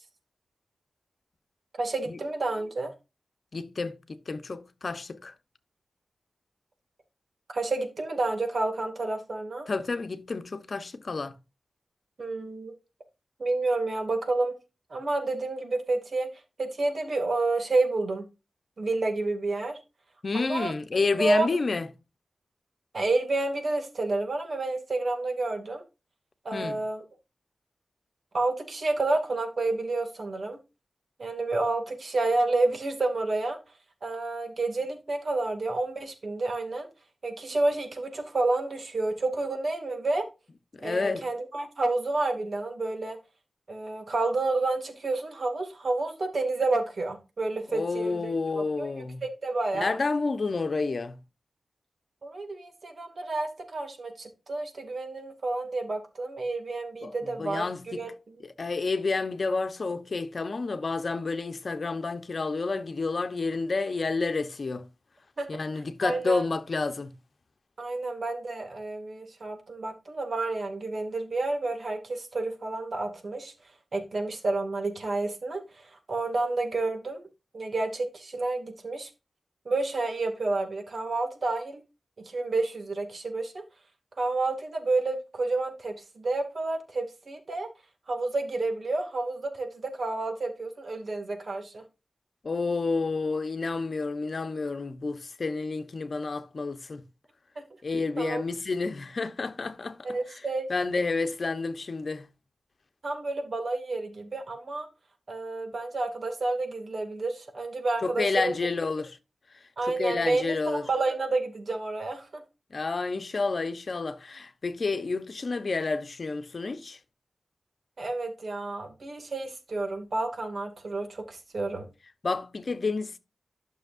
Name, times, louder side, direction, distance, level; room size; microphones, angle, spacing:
voice 1, 1.8-2.9 7.5-9.7 12.2-12.7 13.4-14.6 14.9-16.3 16.6-18.3 18.8-19.8 20.3-20.7 21.2-21.5 22.9-25.8 26.4-27.0 28.3-30.6 31.2-33.6 34.0-36.9 37.2-40.3 40.8-43.2 43.7-48.3 48.5-48.9 49.2-50.0 52.2-58.1 65.4-65.6 66.0-66.4 67.8-73.5 73.9-77.2 77.5-79.1 79.7-81.8 82.2-83.6 84.2-87.7 88.1-91.8 98.2-98.4 100.0-100.7 103.0-104.9 105.3-108.6 109.8-112.4 118.0-121.9, right 2 dB, 65° right, 2.3 m, -30 dB
voice 2, 3.5-5.3 9.7-11.3 20.2-21.9 26.5-26.8 40.7-41.3 47.7-49.2 49.7-51.2 57.0-58.1 58.4-64.9 65.5-67.1 92.4-97.0 97.8-100.2 100.7-102.3 108.0-109.2 109.8-110.8 112.7-117.0 122.2-123.2, left 3 dB, 60° left, 0.9 m, -30 dB
12.0 x 6.4 x 2.6 m
wide cardioid pair, 65°, 0 cm